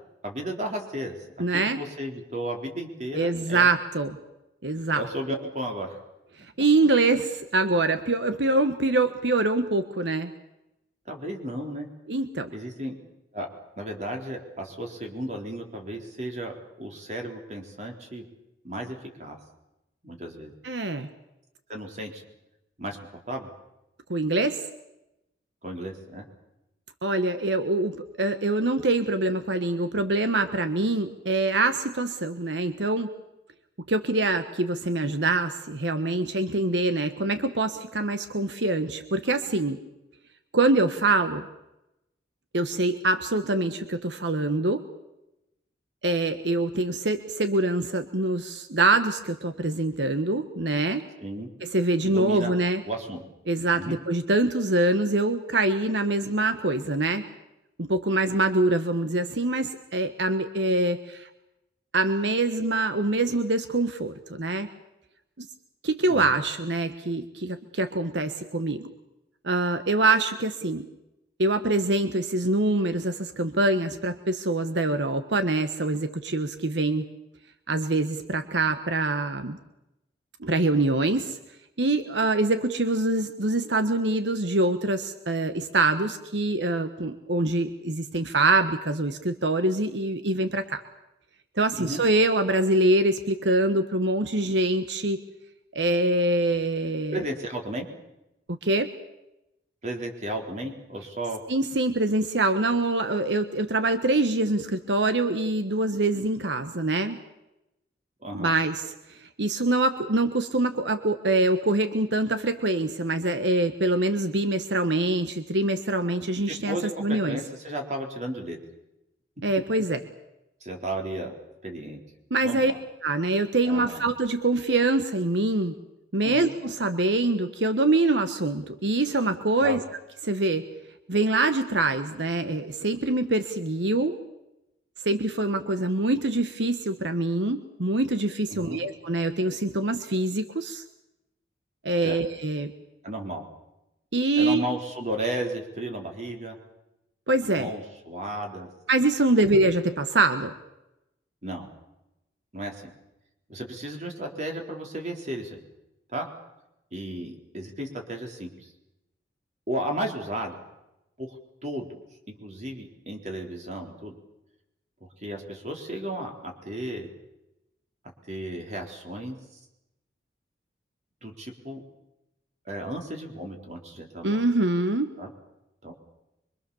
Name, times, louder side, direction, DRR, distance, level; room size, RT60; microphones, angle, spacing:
voice 1, 0.2-1.2 1.5-3.7 4.9-6.0 11.1-11.9 12.5-13.0 13.3-13.5 13.8-18.2 18.6-19.4 20.0-20.5 21.7-22.2 22.8-23.5 25.6-26.3 51.2-51.5 52.1-52.5 52.8-53.2 53.8-54.0 66.1-66.3 91.8-92.0 97.1-97.9 99.8-101.4 108.2-108.5 116.5-118.6 120.6-121.3 121.6-122.0 122.4-122.7 123.7-124.1 126.2-126.5 129.6-129.8 138.5-138.8 142.0-142.2 143.0-143.4 144.4-146.6 147.5-148.7 149.3-149.4 151.4-151.7 152.5-152.9 153.5-155.6 156.1-156.3 156.9-158.7 159.7-160.6 161.2-161.4 161.6-161.9 162.3-164.1 165.2-167.1 168.3-169.4 171.2-171.8 172.7-174.5 175.2-175.3 175.8-175.9, right 1 dB, 40° right, 3 dB, 4.0 m, -34 dB
voice 2, 1.4-1.8 3.1-4.2 4.6-5.0 6.6-10.3 12.1-12.5 20.6-21.1 24.1-24.7 27.0-33.1 33.9-39.8 40.5-41.5 42.5-44.8 46.0-51.0 51.6-52.8 53.5-57.2 57.8-61.3 61.9-64.7 65.4-65.5 65.8-68.9 69.4-70.9 71.4-77.1 77.7-79.6 80.4-81.4 81.8-90.8 91.6-95.2 95.7-97.3 98.5-98.9 101.5-107.2 108.3-108.8 109.2-117.4 119.4-120.0 122.3-122.7 123.0-125.7 126.1-129.8 130.2-130.6 131.1-134.2 135.0-140.8 141.8-142.7 144.1-144.6 147.3-147.7 148.9-150.5 174.2-175.1, right 2 dB, 85° right, 9 dB, 1.3 m, -24 dB
25.0 x 24.5 x 7.1 m, 0.91 s
head